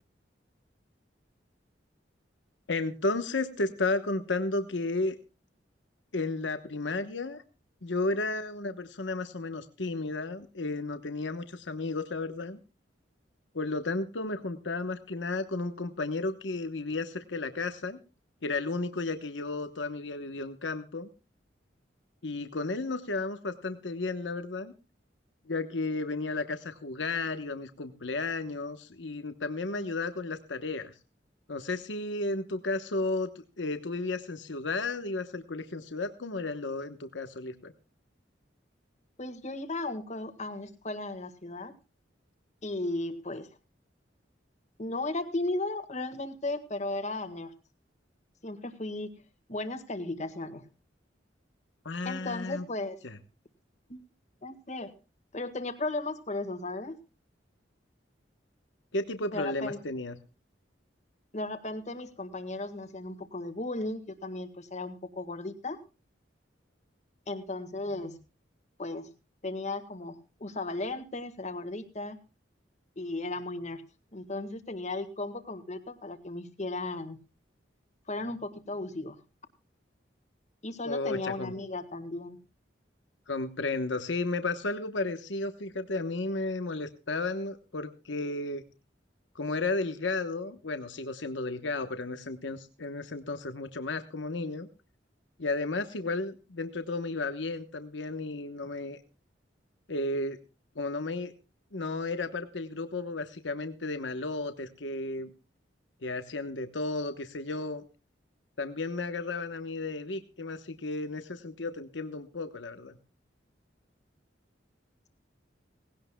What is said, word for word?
Entonces te estaba contando que en la primaria yo era una persona más o menos tímida, eh, no tenía muchos amigos, la verdad. Por lo tanto, me juntaba más que nada con un compañero que vivía cerca de la casa, que era el único ya que yo toda mi vida viví en campo. Y con él nos llevábamos bastante bien, la verdad, ya que venía a la casa a jugar, iba a mis cumpleaños y también me ayudaba con las tareas. No sé si en tu caso tú, eh, tú vivías en ciudad, ibas al colegio en ciudad, ¿cómo era lo en tu caso, Lisbeth? Pues yo iba a, un co- a una escuela en la ciudad y pues no era tímido realmente, pero era nerd. Siempre fui buenas calificaciones. Entonces, Ah, pues, ya. ya sé, pero tenía problemas por eso, ¿sabes? ¿Qué tipo de De problemas repente, tenías? de repente mis compañeros me hacían un poco de bullying, yo también pues era un poco gordita, entonces pues tenía como, usaba lentes, era gordita y era muy nerd. Entonces tenía el combo completo para que me hicieran, fueran un poquito abusivos. Y solo tenía Pucha, una com- amiga también. comprendo. Sí, me pasó algo parecido, fíjate, a mí me molestaban porque como era delgado, bueno, sigo siendo delgado, pero en ese entonces, en ese entonces mucho más como niño, y además igual dentro de todo me iba bien también y no me, eh, como no me, no era parte del grupo básicamente de malotes que, que hacían de todo, qué sé yo, también me agarraban a mí de víctima, así que en ese sentido te entiendo un poco, la verdad.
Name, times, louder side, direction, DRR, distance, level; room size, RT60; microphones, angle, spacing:
voice 1, 2.7-5.2 6.1-7.4 7.8-12.6 13.5-18.0 18.4-21.1 22.2-24.7 25.5-30.9 31.5-37.7 51.8-52.6 53.0-53.2 58.9-60.2 80.8-81.5 83.3-88.6 89.3-94.7 95.4-99.0 99.9-100.4 100.7-101.3 101.7-105.3 106.0-107.8 108.6-113.0, left 3 dB, 80° left, 9 dB, 1.1 m, -33 dB
voice 2, 39.2-41.7 42.6-43.5 44.8-47.5 48.4-49.2 49.5-50.7 52.0-53.0 53.9-54.0 54.4-54.9 55.3-57.0 59.3-59.8 61.3-65.8 67.3-68.2 68.8-69.1 69.4-72.2 72.9-73.8 74.1-77.2 78.1-79.2 80.6-82.4, left 2 dB, 40° left, 9 dB, 1.7 m, -35 dB
18.5 x 17.0 x 2.3 m, 0.31 s
head